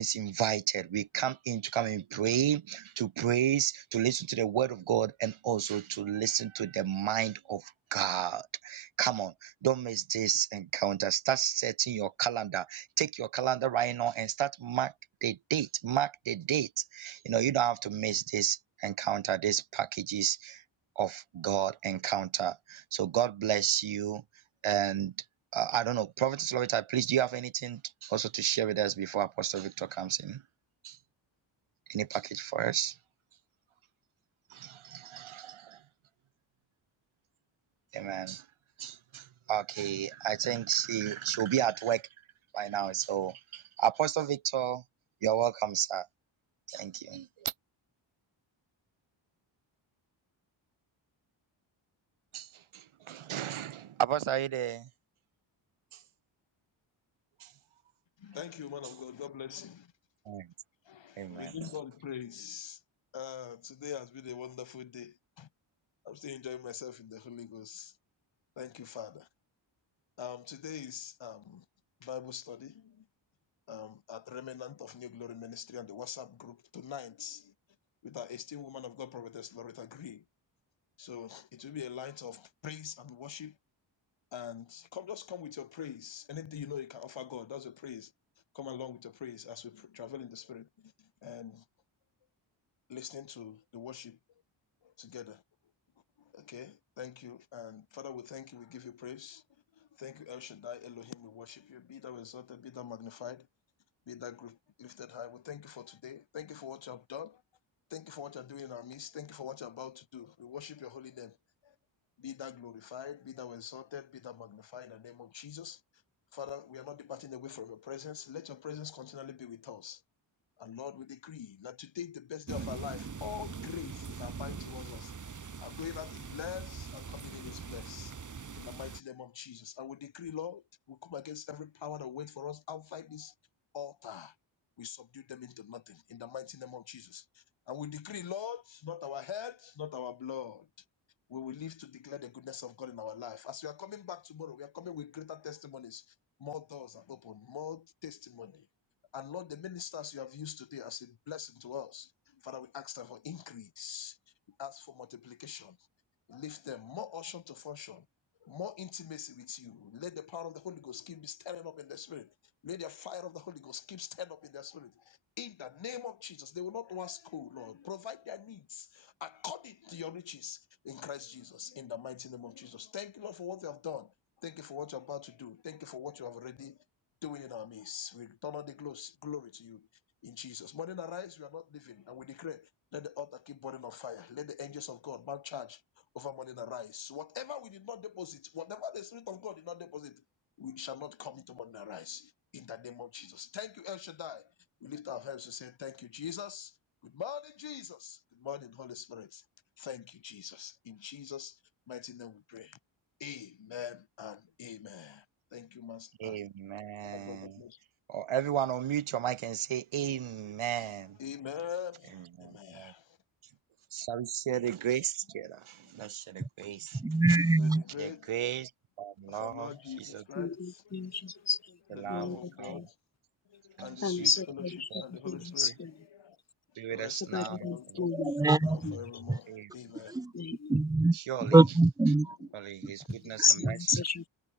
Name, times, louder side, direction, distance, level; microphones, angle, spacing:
voice 1, 0.0-14.9 15.2-20.6 21.0-24.2 24.6-25.1 25.5-30.4 30.8-31.0 31.9-33.0 34.5-35.8 37.9-38.4 38.8-42.0 42.5-44.8 45.2-46.1 46.7-47.5 52.3-52.5 52.7-54.9 57.4-57.5 60.3-60.5 61.2-61.5 206.2-207.5 208.1-211.2 212.4-212.9 213.9-217.0 218.0-218.7 219.0-219.7 220.0-220.2 222.0-222.8 223.8-224.3 226.8-227.7 229.5-229.7 231.1-231.6 232.5-233.8, right 10 dB, 80° right, 3.5 m, -32 dB
voice 2, 58.2-59.9 60.8-62.8 63.1-65.5 66.0-68.0 68.6-69.3 70.2-71.6 72.0-73.1 73.7-77.5 78.0-80.2 81.0-83.6 84.3-88.1 88.5-91.6 92.9-94.2 94.8-95.4 96.2-99.4 99.8-103.5 104.1-107.4 107.9-111.4 111.6-111.7 112.2-115.8 116.3-120.0 120.6-125.1 125.6-128.1 128.5-133.3 133.7-134.3 134.8-140.7 141.3-148.7 149.1-154.2 154.6-155.8 156.3-158.1 158.4-162.3 162.6-174.1 174.4-176.8 177.2-179.9 180.2-190.2 190.6-194.5 194.8-196.8 197.0-199.4 199.8-201.6 201.9-202.8 203.2-205.2 205.5-206.4 206.9-207.8 210.8-213.2 215.8-215.9 217.6-218.3 219.2-221.2 221.9-222.9 223.5-224.7 225.0-225.7 226.1-226.4 226.9-228.1 228.6-230.2 232.3-232.5 233.0-233.4 233.6-233.7, left 9 dB, 65° left, 6.3 m, -43 dB
sound 1, 122.5-129.0, right 6 dB, 40° right, 5.7 m, -42 dB
voice 3, 217.0-217.8 228.2-228.9 230.1-230.3 230.7-232.5 232.8-232.9, right 2 dB, 10° right, 0.3 m, -24 dB
voice 4, 220.4-221.8 222.1-222.9 224.0-225.9 227.2-229.0 230.3-230.8 233.4-234.3, left 5 dB, 30° left, 3.7 m, -32 dB
wide cardioid pair, 160°, 48 cm